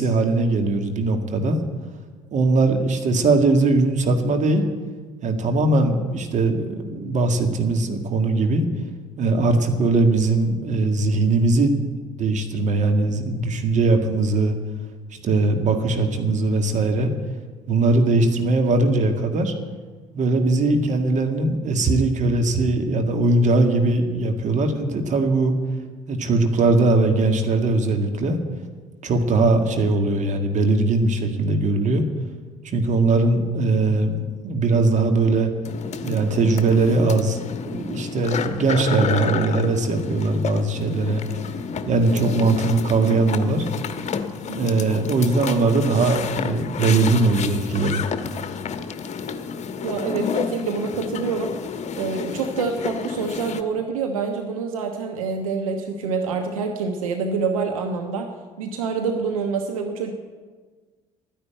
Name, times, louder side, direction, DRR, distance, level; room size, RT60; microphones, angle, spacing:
voice 1, 0.0-1.6 2.3-4.6 5.2-8.6 9.2-11.9 12.2-14.6 15.2-17.1 17.7-19.5 20.1-25.5 26.1-28.4 29.0-32.1 32.6-35.5 36.0-37.4 37.7-41.2 41.9-43.6 44.5-48.0, right 3 dB, 45° right, 5 dB, 2.0 m, -20 dB
sound 1, 35.6-53.6, left 6 dB, 40° left, 1.2 m, -30 dB
voice 2, 42.1-42.5 49.8-51.5 51.9-58.3 58.6-60.1, right 5 dB, 80° right, 4 dB, 1.2 m, -26 dB
12.5 x 10.0 x 8.9 m, 1.4 s
hypercardioid pair, 55°, 17 cm